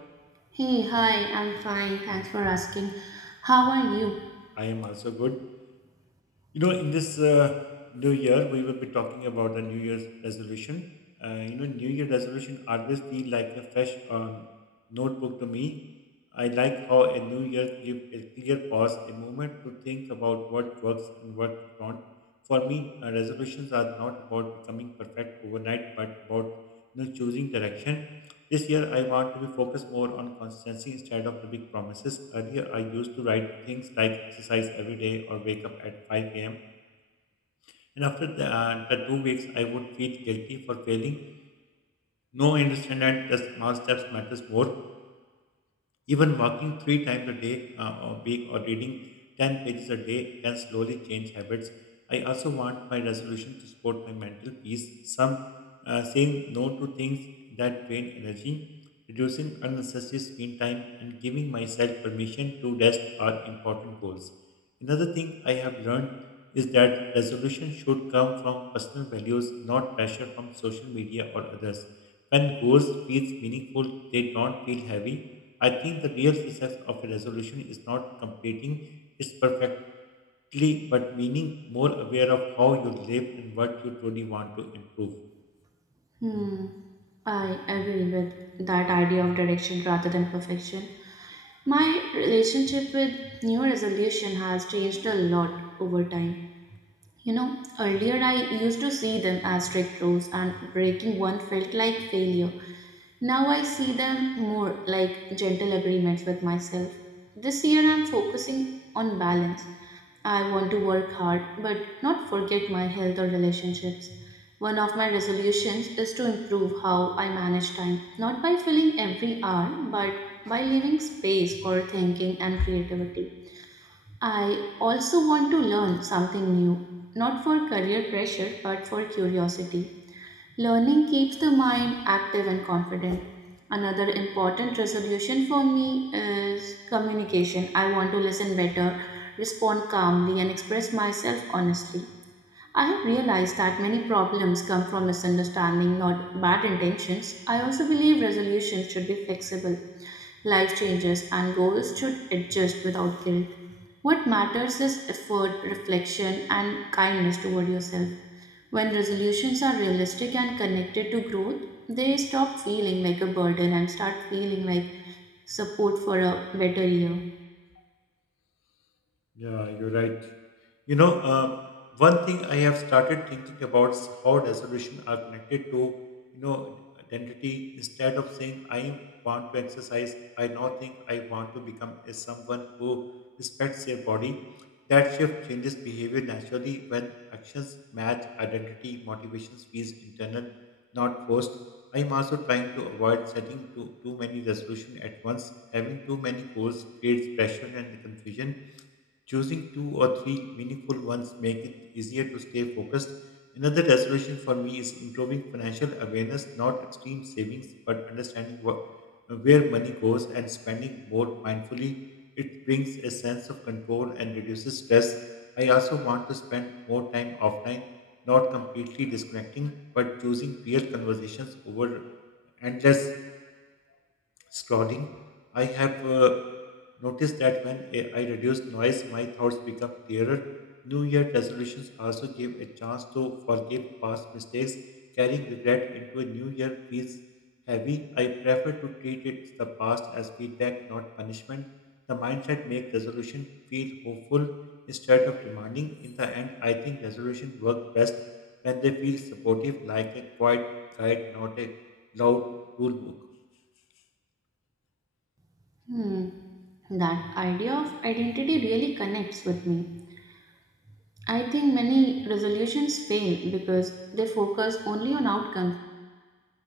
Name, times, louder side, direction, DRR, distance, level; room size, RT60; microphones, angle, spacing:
voice 1, 0.5-4.2 86.2-86.7 87.3-88.3 88.6-96.4 97.2-102.9 103.2-106.9 107.4-108.7 108.9-109.5 109.8-113.9 114.6-120.2 120.5-123.7 124.2-126.8 127.2-129.9 130.1-133.2 133.7-142.1 142.6-153.5 154.0-158.1 158.7-161.6 161.9-165.2 165.5-167.2 255.9-256.3 256.9-259.9 261.3-265.8, right 1 dB, 20° right, 6 dB, 0.5 m, -26 dB
voice 2, 4.6-5.3 6.5-7.5 7.9-10.9 11.2-14.4 14.9-15.8 16.3-21.5 21.8-22.0 22.5-24.9 25.2-26.5 26.9-28.0 28.5-36.6 38.0-41.2 42.3-44.7 46.1-49.0 49.4-51.7 52.1-53.5 53.8-55.4 55.9-57.2 57.6-58.6 59.1-64.3 64.8-66.1 66.5-71.8 72.3-75.2 75.6-78.8 79.2-79.7 80.5-85.1 133.1-133.2 169.4-170.1 170.9-171.5 172.0-175.9 176.3-176.7 177.1-179.0 179.2-183.0 183.4-184.4 184.9-187.7 187.9-189.5 189.7-190.5 190.9-191.5 191.9-198.5 199.3-201.6 201.9-203.1 203.6-206.8 207.0-208.8 209.3-211.9 212.4-213.4 213.7-215.1 215.6-217.8 218.3-222.0 222.6-223.1 224.5-225.1 225.5-226.4 227.0-230.4 230.8-234.7 235.2-237.1 237.7-241.6 242.1-244.5 244.9-248.1 248.6-250.6 251.0-251.7 252.1-252.4 252.8-253.1, left 5 dB, 85° left, 10 dB, 0.5 m, -28 dB
9.1 x 7.2 x 5.2 m, 1.4 s
head